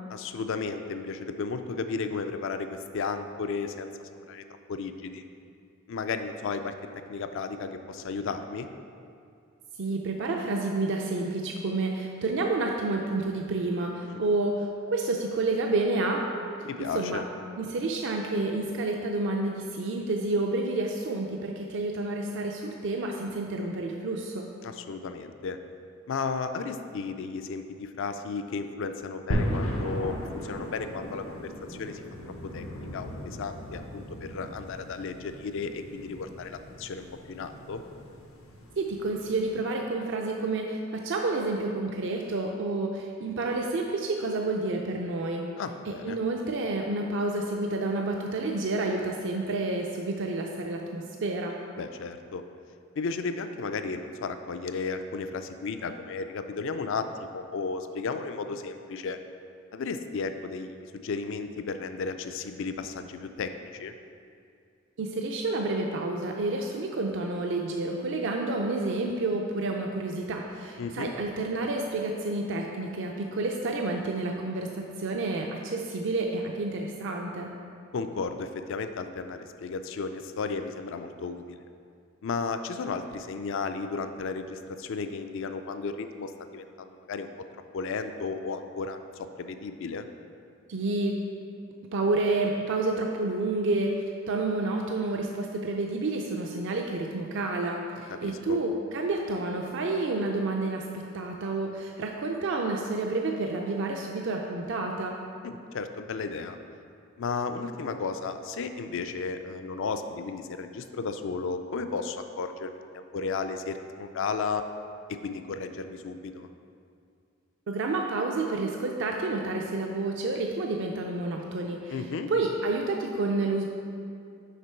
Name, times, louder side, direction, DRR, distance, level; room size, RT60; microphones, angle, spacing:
voice 1, 0.1-5.2 5.9-6.7 7.1-8.7 14.0-14.2 16.6-17.3 24.6-25.6 26.1-30.1 30.4-32.0 32.5-32.6 32.9-37.8 45.6-46.2 51.8-52.4 53.0-59.2 59.7-63.9 70.8-71.1 77.9-81.6 82.2-87.3 87.7-90.1 98.1-98.6 105.4-106.6 107.2-114.6 115.1-116.5 121.9-122.3, left 4 dB, 65° left, 8 dB, 0.4 m, -34 dB
voice 2, 9.8-16.3 16.8-17.2 17.6-24.5 38.8-45.5 45.9-51.6 65.0-77.5 90.7-91.2 91.9-105.2 117.7-123.6, right 2 dB, 65° right, 1 dB, 0.5 m, -29 dB
sound 1, 29.3-39.6, equal, 85° left, 0.9 m, -36 dB
6.6 x 5.3 x 4.4 m, 2.4 s
head